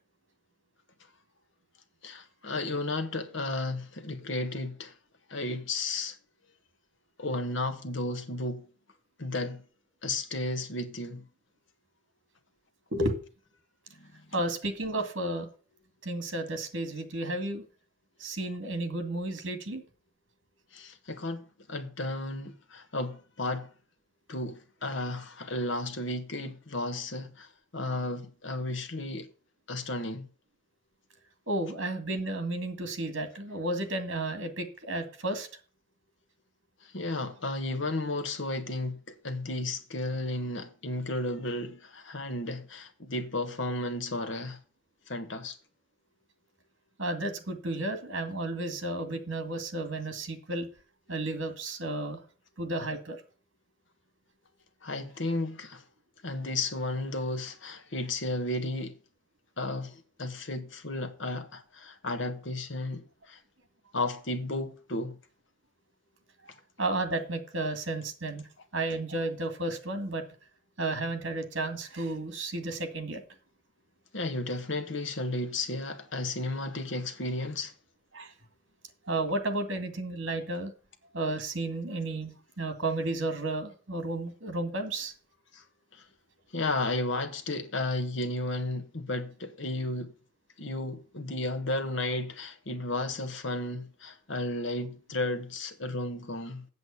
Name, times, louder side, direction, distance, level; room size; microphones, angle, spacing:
voice 1, 2.0-4.9 5.3-6.2 7.2-8.7 9.2-9.6 10.0-11.2 14.0-14.1 20.7-23.7 24.3-29.3 29.7-30.3 36.8-44.6 45.1-45.6 54.8-55.8 56.2-59.0 59.6-63.4 63.9-65.2 74.1-77.7 85.5-85.6 85.9-86.1 86.5-90.1 90.6-96.6, left 2 dB, 65° left, 1.3 m, -33 dB
voice 2, 12.9-13.2 14.3-15.5 16.0-17.6 18.2-19.8 31.5-35.5 47.0-50.7 51.1-52.2 52.6-53.2 66.8-68.5 68.7-70.2 70.8-73.2 78.1-78.3 79.1-80.7 81.1-85.1, right 2 dB, 60° right, 2.1 m, -32 dB
8.1 x 7.6 x 7.0 m
head